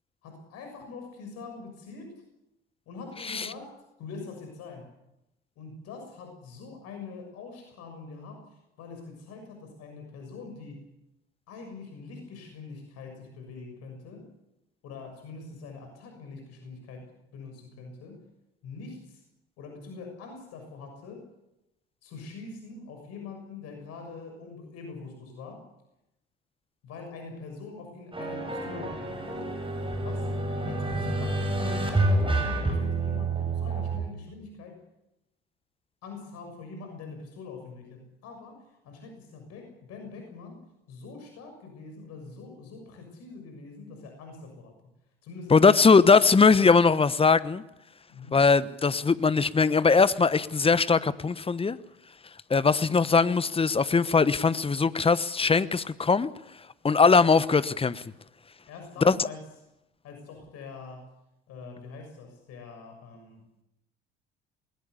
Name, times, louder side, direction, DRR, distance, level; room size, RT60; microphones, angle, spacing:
voice 1, 0.2-2.2 2.9-4.9 5.6-10.9 11.5-14.3 14.8-18.3 18.6-19.2 19.6-21.3 22.0-25.7 26.8-29.5 30.0-30.3 30.6-34.8 36.0-44.8 45.2-45.7 48.1-48.5 58.7-59.4 60.0-61.1 61.5-63.6, left 4 dB, 55° left, 5 dB, 6.7 m, -44 dB
sound 1, 28.1-34.0, right 2 dB, 15° right, 6.8 m, -28 dB
voice 2, 45.5-47.6 48.3-51.8 52.5-56.3 56.8-58.0 59.0-59.3, left 4 dB, 20° left, 17 dB, 1.0 m, -21 dB
20.0 x 20.0 x 8.4 m, 0.89 s
figure-of-eight pair, 60°, 30 cm